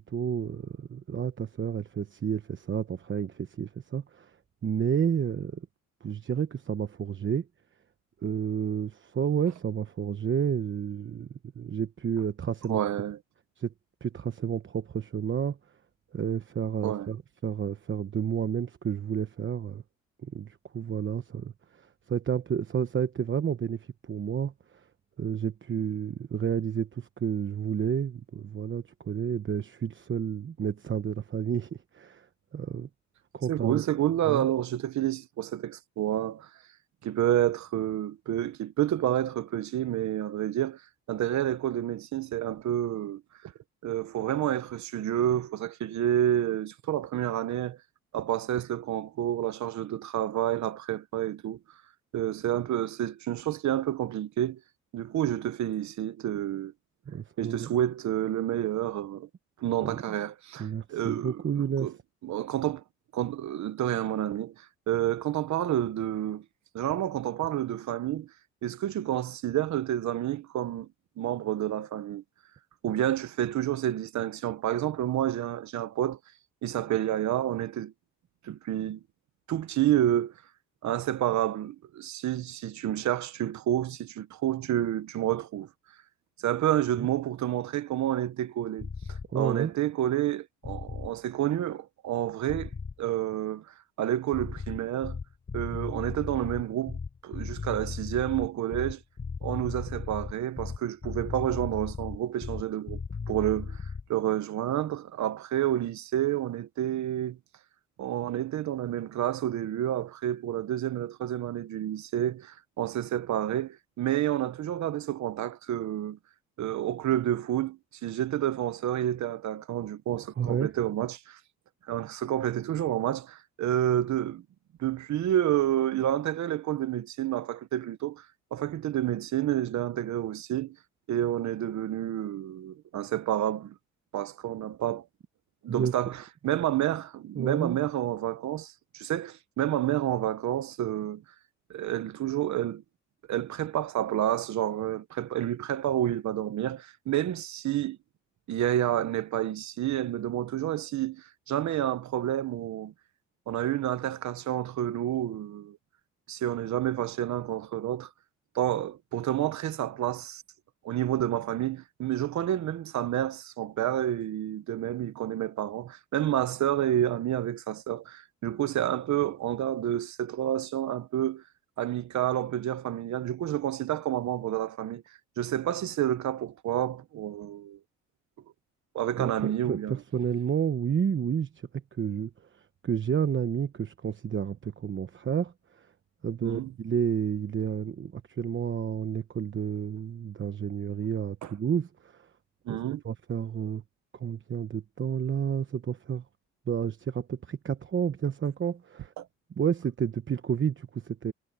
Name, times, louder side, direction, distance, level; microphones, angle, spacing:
voice 1, 0.1-4.3 4.6-5.6 6.0-7.5 8.2-11.3 11.6-12.8 13.6-13.7 14.0-15.6 16.1-19.8 20.2-24.5 25.2-32.3 32.5-32.9 33.3-33.8 34.2-34.5 57.1-57.7 59.8-60.0 60.6-61.9 87.0-87.1 89.3-89.7 120.4-120.7 135.7-135.9 137.4-137.8 179.2-181.7 182.0-185.9 186.2-192.2 192.7-192.8 193.0-193.8 194.1-196.2 196.7-199.1 199.6-201.3, right 8 dB, 40° right, 1.0 m, -30 dB
voice 2, 12.7-13.2 16.8-17.1 33.5-36.5 37.0-40.8 41.1-43.5 43.8-47.8 48.1-51.6 52.1-54.6 54.9-56.7 57.4-59.3 59.6-61.4 61.8-61.9 62.2-62.8 63.1-66.4 66.7-68.3 68.6-70.9 71.2-72.2 72.8-76.2 76.6-77.9 78.4-79.0 79.5-80.3 80.8-85.7 86.4-92.7 93.0-95.2 95.5-97.0 97.2-99.0 99.4-103.0 103.3-107.4 108.0-116.2 116.6-121.4 121.9-124.4 124.8-128.2 128.5-130.8 131.1-133.7 134.1-135.0 135.6-141.2 141.7-142.8 143.3-148.0 148.5-152.9 153.5-155.8 156.3-158.1 158.5-160.4 160.8-171.4 171.8-175.0 175.4-177.8 178.9-180.0 186.4-186.7 191.4-191.5 192.7-193.0 199.2-199.3, right 12 dB, 70° right, 1.2 m, -29 dB
sound 1, 88.8-89.3 90.6-91.2 92.5-93.0 94.3-104.1, left 5 dB, 35° left, 4.9 m, -36 dB
cardioid pair, 90°, 30 cm